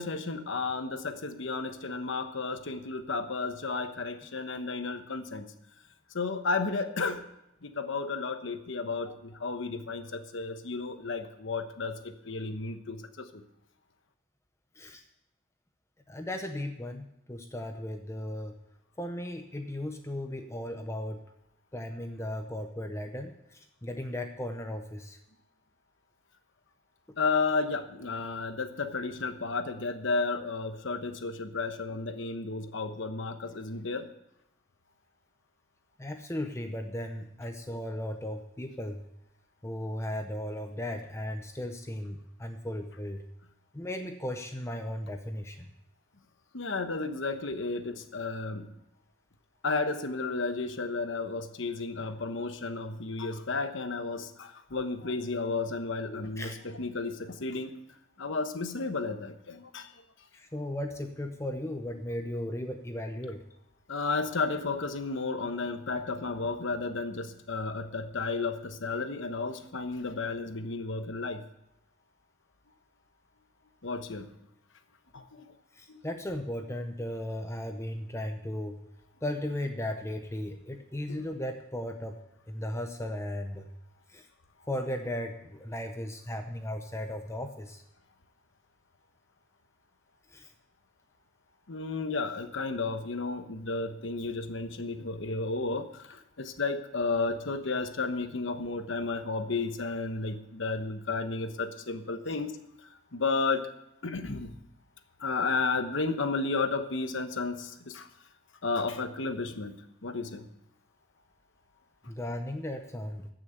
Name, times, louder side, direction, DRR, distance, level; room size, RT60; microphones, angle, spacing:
voice 1, 0.0-5.5 6.1-7.2 7.6-13.4 27.2-34.1 46.5-48.7 49.6-57.7 58.2-59.9 63.9-71.4 73.8-74.3 75.1-75.5 75.9-76.0 81.1-81.2 91.7-102.5 103.1-103.6 104.0-104.5 105.2-108.1 108.6-109.7 110.0-110.4, left 3 dB, 65° left, 8 dB, 1.1 m, -32 dB
voice 2, 16.1-18.6 19.0-21.2 21.7-25.2 36.0-39.0 39.6-43.2 43.7-45.7 56.4-56.6 60.3-63.4 75.7-78.8 79.2-82.2 82.5-83.7 84.1-84.3 84.7-87.8 90.3-90.5 112.1-113.3, left 1 dB, 15° left, 6 dB, 0.7 m, -36 dB
14.0 x 6.3 x 8.0 m, 0.84 s
head